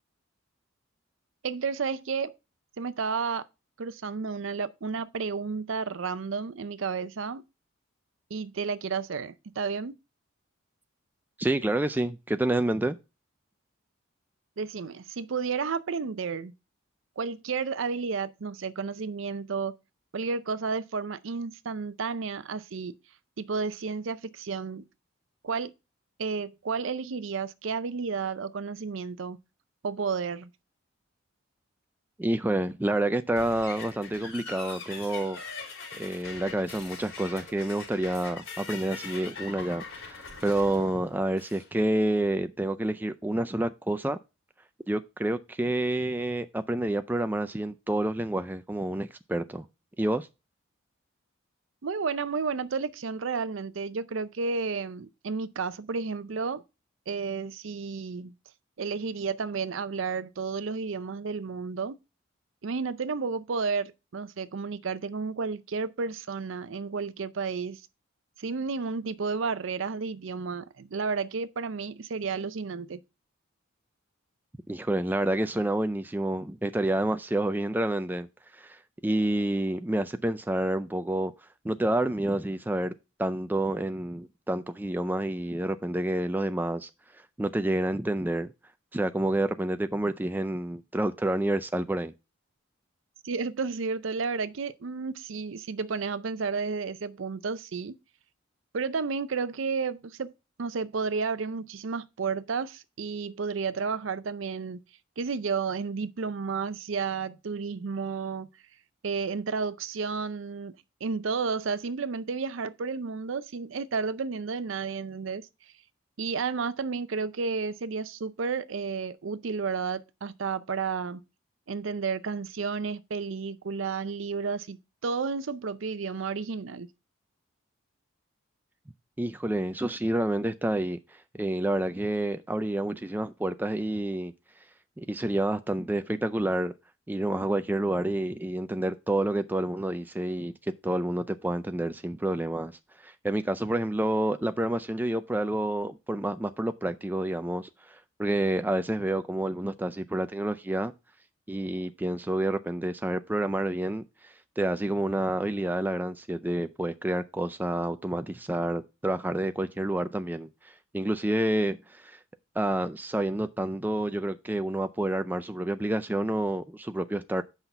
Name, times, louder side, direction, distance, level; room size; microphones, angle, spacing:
voice 1, 1.4-2.3 2.8-3.5 3.8-7.4 8.3-9.9 14.6-16.5 17.2-19.7 20.1-23.0 23.4-24.8 25.4-25.7 26.2-29.4 29.8-30.5 51.8-56.6 57.1-58.3 58.8-61.9 62.6-67.8 68.4-73.0 93.2-98.0 98.7-104.8 105.2-108.5 109.0-110.8 111.0-115.5 116.2-121.2 121.7-124.8 125.0-126.9, right 5 dB, 70° right, 0.5 m, -32 dB
voice 2, 11.4-13.0 32.2-35.4 36.0-44.2 44.9-49.7 50.0-50.3 74.7-78.3 78.5-81.3 81.6-82.9 83.2-86.9 87.4-88.5 88.9-92.1 129.2-134.3 135.0-136.7 137.1-140.5 140.8-150.9 151.5-162.2 162.6-167.4, right 1 dB, 10° right, 0.3 m, -29 dB
sound 1, 33.3-41.7, left 4 dB, 85° left, 3.8 m, -42 dB
8.1 x 5.7 x 4.3 m
head